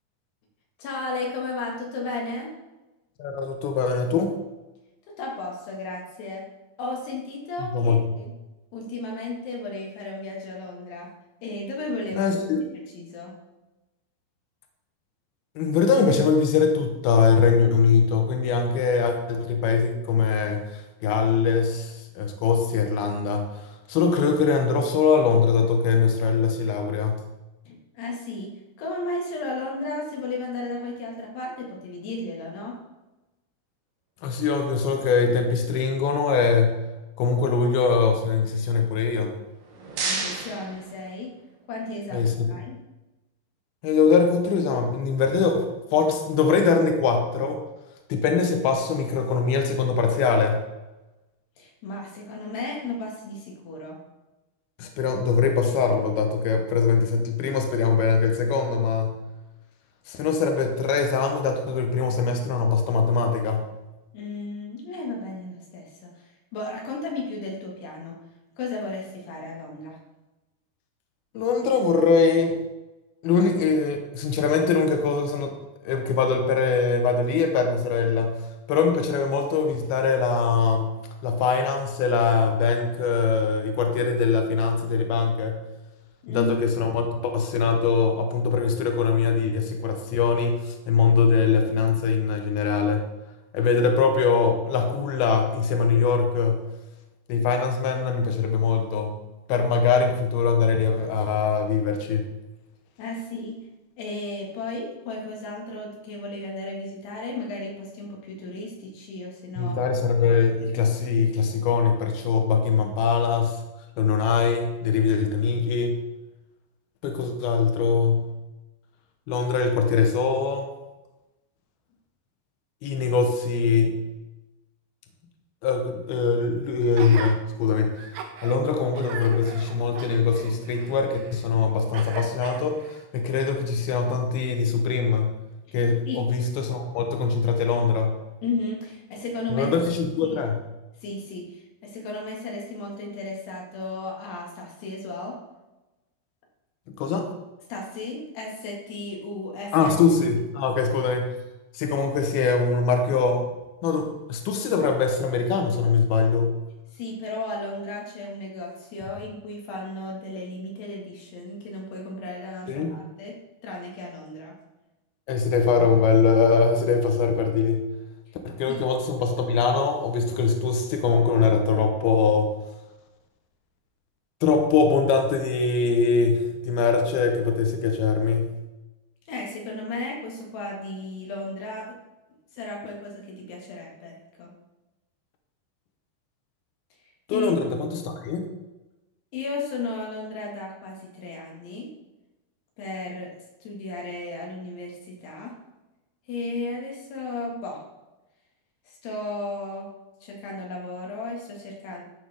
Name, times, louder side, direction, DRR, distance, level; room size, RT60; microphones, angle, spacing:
voice 1, 0.8-2.5 5.2-6.5 6.8-8.3 8.7-11.1 11.4-12.3 12.7-13.4 27.7-32.8 40.1-41.3 41.7-42.8 51.6-54.0 64.1-68.2 68.6-70.0 86.2-86.5 103.0-103.6 104.0-109.8 136.1-136.2 138.4-139.7 140.2-140.4 141.0-145.4 147.7-149.9 150.8-150.9 156.9-164.6 168.3-168.4 168.7-168.8 179.3-182.0 182.5-184.5 187.3-187.5 189.3-191.9 192.8-195.5 196.3-197.8 198.9-199.9 200.2-202.0, left 2 dB, 60° left, -1 dB, 3.5 m, -34 dB
voice 2, 3.2-4.3 7.6-8.0 12.1-12.6 15.6-23.5 23.9-27.2 34.2-36.8 37.2-39.3 42.1-42.6 43.8-47.6 48.1-50.6 54.8-59.2 60.1-63.7 71.3-72.6 73.2-75.5 75.8-78.4 78.7-81.0 81.2-85.6 86.3-93.1 93.5-96.6 97.3-99.2 99.5-102.3 109.6-113.6 114.0-116.0 117.0-118.3 119.3-120.7 122.8-124.0 125.6-128.1 128.4-132.8 133.1-135.4 135.7-138.2 139.5-140.6 146.9-147.3 149.7-151.3 151.7-153.4 153.8-156.6 162.7-162.9 165.3-167.9 168.4-172.5 174.4-178.5 187.3-188.4, left 5 dB, 90° left, 4 dB, 2.1 m, -22 dB
etincelle-spark, 39.4-41.6, right 3 dB, 65° right, 2.7 m, -33 dB
Gasp, 127.0-127.4 127.9-128.6 128.9-131.4 131.9-133.0 133.6-133.8, right 7 dB, 85° right, 3.7 m, -38 dB
13.5 x 6.5 x 3.5 m, 1.0 s
omnidirectional pair, 6.0 m